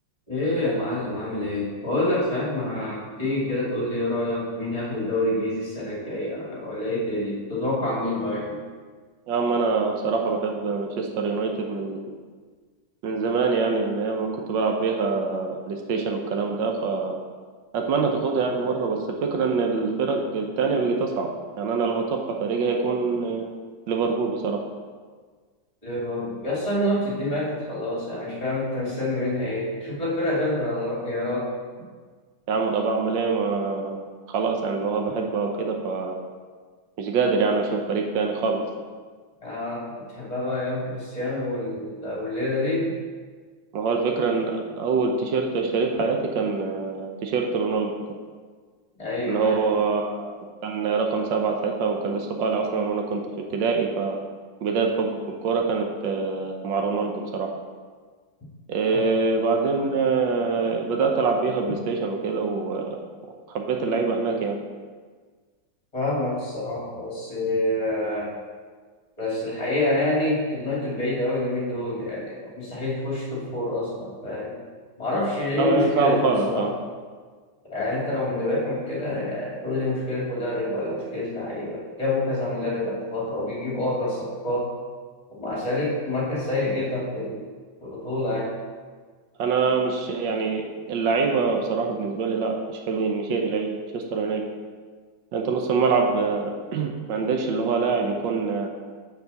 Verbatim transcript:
ايه يا معلم، عامل ايه؟ بقول لك صحيح، ما تيجي كده تقول لي ايه رأيك؟ مين ياخد الدوري الانجليزي السنة الجاية ولا ايه الدنيا؟ تتوقع مين طيب؟ يا عم أنا بصراحة بحب مانشستر يونايتد من من زمان، يعني من أيام ما كنت بلعب بيها بلاي ستيشن والكلام ده. فأتمنى تاخدها يعني مرة، بس الفكرة إن الفرق التانية بقت أصعب. يعني أنا لو أتوقع فريقي هيكون ليفربول بصراحة. ليفربول يا اسطى، اليونايتد دي ماتت خلاص، انا مش فاهم انت مستني منها ايه؟ شوف لك فرقة غيرها يا يا راجل. يا عم طب أعمل إيه؟ ما خلاص يعني، لو هو بحبها وكده فمش قادر يعني أشوف فريق تاني خالص. آه، كنت بتحبها بقى ايام كريستيانو وال- والليلة دي. ما هو الفكرة إن أول تيشيرت اشتريه في حياتي كان تيشيرت رونالدو، اللي ايوه ايوه. هو كان رقم سبعة ساعتها، وكان لسه طالع أصلا وأنا كنت في ابتدائي. فبداية حب في الكورة كانت آه، مع رونالدو بصراحة. آه، بعدين آه، بدأت ألعب بيها بلاي ستيشن وكده، و- وحبيت اللعيبة هناك يعني. فاهمك الصراحة، بس آه، بس الحقيقة يعني اليونايتد بعيدة أوي اليومين دول، يعني مستحيل تخش توب فور أصلا، فاهم؟ معرفش ليه اه هي صعبة مشكلتهم خالص اه. الصراحة. يعني انت لو متابعهم كده، يعني تقول لي مشكلة مدرب ولا مشكلة لعيبة؟ جابوا كذا مدرب آخر فترة وبيجيبوا أغلى الصفقات، ومع ذلك مركز سيء جدا في ال- في البطولة يعني. أنا مش يعني اللعيبة بصراحة بالنسبة لي لا مش حلوين، مش هي دي لعيبة مانشستر يونايتد. أنت نص الملعب آه، ما عندكش اللي هو لاعب يكون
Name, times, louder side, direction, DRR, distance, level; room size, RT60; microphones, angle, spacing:
voice 1, 0.3-8.6 25.8-31.5 39.4-42.9 49.0-49.7 58.9-59.0 65.9-68.3 69.2-74.6 75.0-76.7 77.7-84.7 85.4-87.4 87.8-88.6, left 1 dB, 20° left, -6 dB, 2.5 m, -27 dB
voice 2, 9.3-12.0 13.0-17.2 17.7-21.3 21.6-23.5 23.9-24.6 32.5-34.0 34.3-36.2 37.0-38.6 43.7-47.9 49.3-50.4 50.6-53.2 53.5-54.2 54.6-57.5 58.7-63.0 63.5-64.6 75.6-76.7 89.4-90.6 90.9-94.4 95.3-98.7, right 4 dB, 85° right, 2 dB, 1.6 m, -25 dB
6.8 x 6.7 x 5.7 m, 1.5 s
omnidirectional pair, 2.0 m